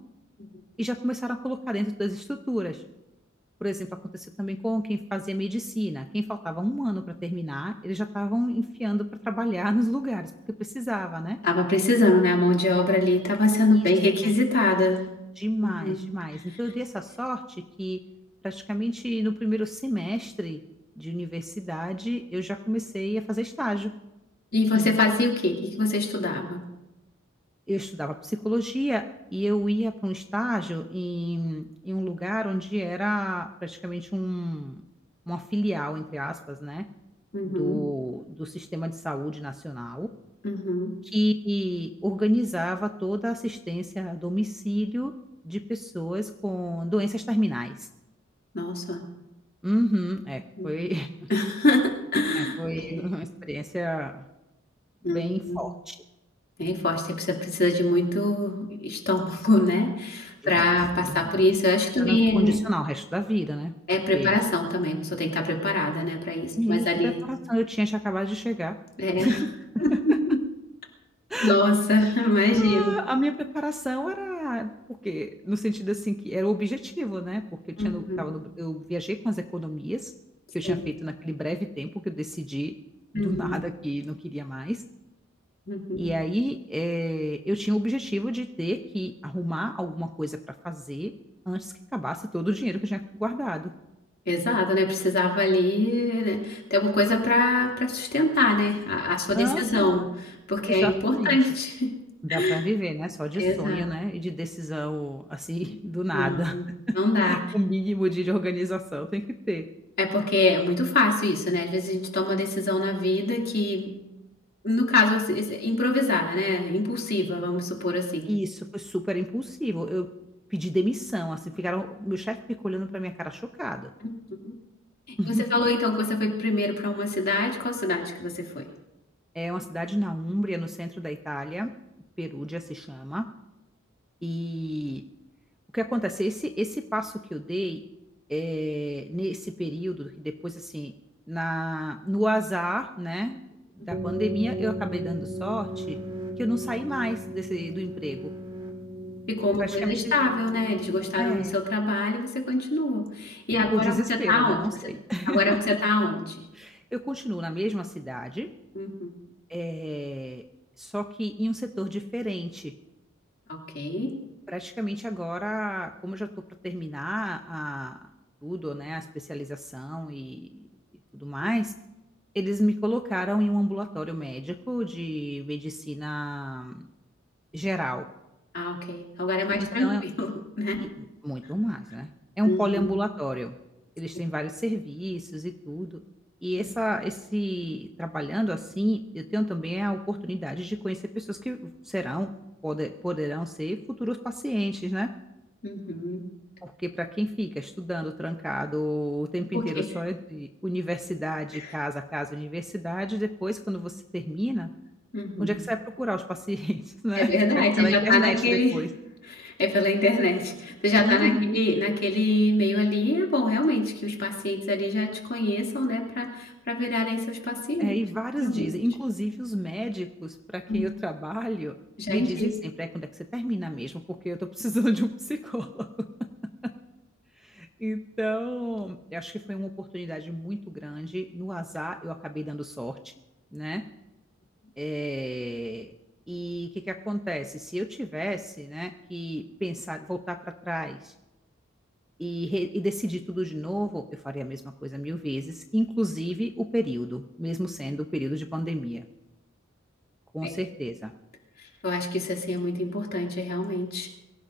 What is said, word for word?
e já começaram a colocar dentro das estruturas. Por exemplo, aconteceu também com quem fazia medicina. Quem faltava um ano para terminar, eles já estavam enfiando para trabalhar nos lugares, porque precisava, né? Tava precisando, né, a mão de obra ali estava sendo bem Isso, requisitada. demais, Hum. demais. Então eu dei essa sorte que praticamente no primeiro semestre de universidade eu já comecei a fazer estágio. E você fazia o quê? O que que você estudava? Eu estudava psicologia e eu ia para um estágio em, em um lugar onde era praticamente um, uma filial, entre aspas, né, Uhum, do, do Sistema de Saúde Nacional, uhum. que organizava toda a assistência a domicílio de pessoas com doenças terminais. Nossa. Uhum, é, foi, é, foi uma experiência bem Uhum. forte. Bem forte, você precisa precisa de muito estômago, né, para Demais. passar por isso. Eu acho que Era também condicional o resto da vida, né, é é porque preparação também, a pessoa tem que estar preparada, né, para isso, mas nem ali preparação eu tinha, tinha acabado de chegar. é. Nossa, imagino. Ah, a minha preparação era porque no sentido, assim, que era o objetivo, né, porque eu tinha no estava Uhum. no eu viajei com as economias, que eu tinha Sim. feito naquele breve tempo que eu decidi do nada Uhum. que não queria mais. E Uhum. aí, eh, eu tinha o objetivo de ter que arrumar alguma coisa para fazer antes que acabasse todo o dinheiro que eu tinha guardado. Exato, né, precisava ali, né, ter alguma coisa para pra sustentar, né, a a sua Aham, decisão, porque é exatamente. importante. Dá para viver, né, só de sonho, Exato. né, e de decisão, assim, do nada. Uhum. Não dá. O mínimo de organização tem que ter. É porque é muito fácil isso, né, às vezes a gente toma uma decisão na vida que, no caso, assim, esse improvisada, né, impulsiva, vamos supor assim. Isso, foi super impulsivo. Eu pedi demissão, assim, ficaram meu chefe ficou olhando para minha cara chocado. Uhum. Você falou então que você foi primeiro para uma cidade, qual cidade que você foi? É uma cidade na Úmbria, no centro da Itália, Perugia se chama. E o que acontece, esse esse passo que eu dei, eh, nesse período que depois, assim, na no azar, né, da pandemia, eu acabei dando sorte que eu não saí mais desse do emprego. Ficou uma coisa Praticamente estável, né, eles gostaram do é, seu trabalho e você continuou. E o agora você desespero, né, tá não onde? Você sei. agora você tá onde? Eu continuo na mesma cidade, Uhum. eh, só que em um setor diferente. Ok. Praticamente agora, como eu já estou para terminar a tudo, né, a especialização e e tudo mais, eles me colocaram em um ambulatório médico de medicina geral. Ah, ok. Agora é mais Então é tranquilo, né? e muito mais, né. É um Uhum. poliambulatório. Eles têm vários serviços e tudo. E essa esse trabalhando assim, eu tenho também a oportunidade de conhecer pessoas que serão pode poderão ser futuros pacientes, né. Uhum. Porque para quem fica estudando trancado o tempo Por inteiro quê? só entre universidade, casa, casa, universidade, depois quando você termina, onde é que você Uhum. vai procurar os pacientes, É né? É verdade, você pela já tá internet depois. naquele é pela internet. Você já tá Uhum. naquele naquele meio ali, é bom realmente que os pacientes ali já te conheçam, né, pra pra virarem seus É, e pacientes, vários dizem, realmente. inclusive os médicos para quem eu Hum. trabalho, Já me dizem indica. sempre: "É, quando é que você termina mesmo? Porque eu estou precisando de um psicólogo". Então, eu acho que foi uma oportunidade muito grande. No azar, eu acabei dando sorte, né. Eh, e o que que acontece? Se eu tivesse, né, que pensar voltar para trás e re e decidir tudo de novo, eu faria a mesma coisa mil vezes, inclusive o período, mesmo sendo o período de pandemia, com É, certeza. eu acho que isso, assim, é muito importante, realmente.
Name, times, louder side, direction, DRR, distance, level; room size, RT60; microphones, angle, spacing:
voice 1, 0.8-2.8 3.6-3.9 4.1-10.3 10.6-11.4 13.7-13.9 14.2-14.3 15.4-17.4 17.8-18.0 18.4-20.6 21.0-23.9 24.7-25.0 27.7-29.1 29.3-34.8 35.3-36.8 37.4-40.1 41.1-45.1 45.4-47.9 49.6-51.1 52.4-54.2 55.1-55.9 60.4-60.8 61.1-61.4 62.0-63.7 64.1-64.4 66.6-68.8 69.2-69.5 69.7-70.2 71.3-71.6 72.2-72.3 72.6-74.7 75.0-77.4 77.8-80.1 80.5-82.7 83.1-84.8 86.0-90.4 90.6-91.1 91.5-93.7 99.3-100.1 100.7-101.4 102.2-106.6 106.9-107.0 107.2-109.6 118.3-120.1 120.5-123.9 125.2-125.5 129.3-131.7 132.2-133.3 134.2-135.0 135.7-137.8 138.3-140.9 141.3-143.4 143.7-146.0 146.4-148.3 149.6-150.1 151.2-151.5 153.7-155.6 156.5-158.5 159.5-160.4 160.8-162.7 164.5-166.3 166.6-168.0 168.4-170.7 171.1-171.7 172.3-176.9 177.5-178.0 179.6-180.0 180.8-182.1 182.4-183.6 184.0-186.0 186.4-192.3 192.6-195.1 196.6-204.7 205.4-208.9 211.0-211.6 217.8-221.8 222.1-223.9 224.2-226.1 226.6-226.7 227.4-233.1 233.5-233.8 234.8-235.9 236.3-240.4 240.6-241.1 242.2-249.1 250.3-251.1, equal, ahead, 5 dB, 0.6 m, -30 dB
voice 2, 11.4-15.0 15.6-16.0 24.5-26.6 37.3-37.8 40.4-40.9 48.5-49.0 50.6-51.0 51.3-51.8 52.1-53.1 55.0-55.6 56.6-62.6 63.9-67.2 69.0-69.3 69.8-70.4 71.4-73.0 77.8-78.2 80.6-80.9 83.1-83.6 85.7-86.1 94.3-100.0 100.5-101.9 102.3-102.6 103.4-103.8 105.6-105.7 106.1-106.7 107.0-107.4 110.0-113.9 114.6-118.2 124.0-124.1 124.4-124.5 125.3-128.6 149.3-154.6 155.3-156.4 158.7-159.1 163.5-164.1 178.5-180.8 182.5-182.9 186.6-186.7 195.6-196.2 199.5-199.8 201.5-201.7 205.1-205.6 207.2-208.8 209.4-217.9 218.4-218.7 220.7-220.9 222.0-222.5 250.4-250.6 251.8-254.1, left 2 dB, 50° left, 0 dB, 2.5 m, -24 dB
sound 1, 143.9-151.4, right 1 dB, 25° right, 1.9 m, -36 dB
23.5 x 16.5 x 2.6 m, 0.95 s
head